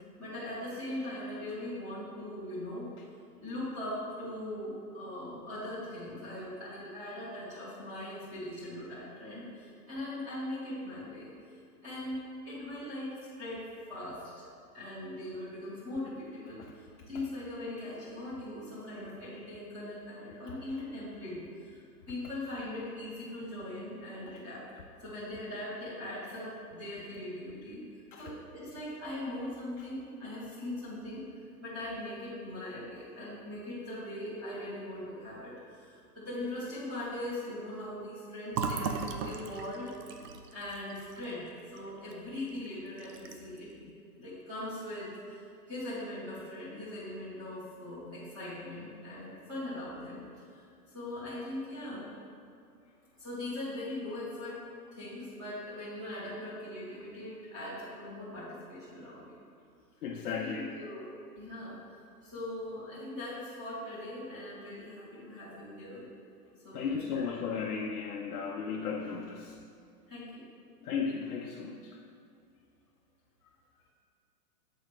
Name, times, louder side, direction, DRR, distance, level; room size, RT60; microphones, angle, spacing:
voice 1, 0.2-2.9 3.4-11.3 11.8-13.6 13.9-14.5 14.7-21.8 22.1-24.6 25.0-27.8 28.2-31.3 31.6-38.9 39.2-39.9 40.5-43.9 44.2-45.4 45.7-50.2 50.5-52.1 53.2-54.6 54.9-59.3 60.2-66.0 66.6-67.3 70.1-70.4, left 1 dB, 10° right, -12 dB, 0.8 m, -40 dB
Fill (with liquid), 38.5-42.2 42.5-42.7 43.0-43.6, right 5 dB, 80° right, 0.7 m, -37 dB
voice 2, 60.0-60.8 66.7-69.6 70.8-71.9, left 6 dB, 65° left, 0 dB, 0.6 m, -35 dB
7.7 x 4.2 x 3.3 m, 2.4 s
hypercardioid pair, 175°, 48 cm